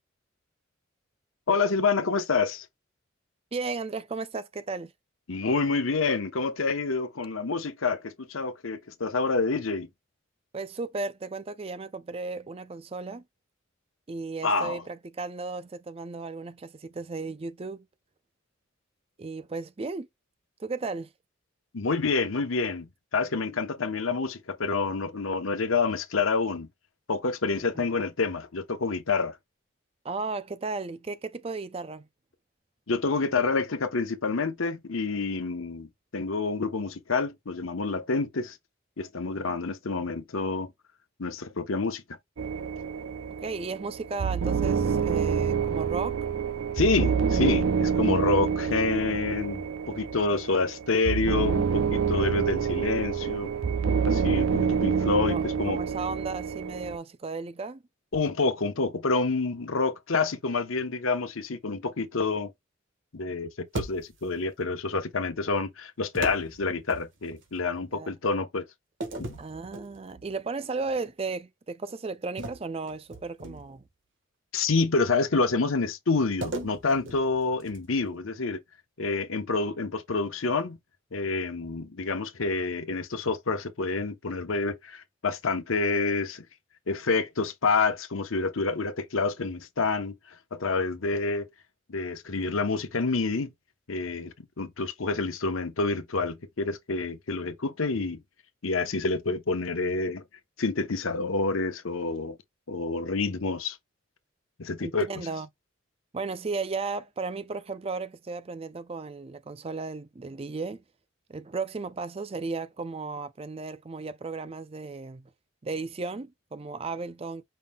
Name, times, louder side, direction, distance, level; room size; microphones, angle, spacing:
voice 1, 1.5-2.6 5.3-9.9 14.4-14.8 21.7-26.7 27.1-29.4 32.9-38.6 39.0-40.7 41.2-42.0 46.7-53.5 54.1-55.8 58.1-62.5 63.1-68.7 69.2-69.4 74.5-78.6 79.0-80.8 81.1-86.4 86.9-90.1 90.5-91.5 91.9-93.5 93.9-98.2 98.6-100.2 100.6-102.4 102.7-103.8 104.6-105.1, left 4 dB, 85° left, 0.9 m, -28 dB
voice 2, 3.5-4.9 10.5-13.2 14.1-17.9 19.2-20.1 20.6-21.1 27.7-28.0 30.0-32.1 39.3-39.6 39.9-40.1 43.4-46.2 55.1-57.8 67.9-68.1 69.4-73.8 104.8-105.5 106.1-110.8 111.3-115.3 115.6-117.4, right 3 dB, 30° right, 0.4 m, -35 dB
sound 1, 42.4-57.0, right 6 dB, 85° right, 0.5 m, -27 dB
sound 2, 63.7-64.4 66.1-67.5 69.0-70.3 70.8-71.0 72.4-73.9 76.4-78.0, right 2 dB, 65° right, 1.5 m, -38 dB
5.5 x 3.6 x 2.3 m
head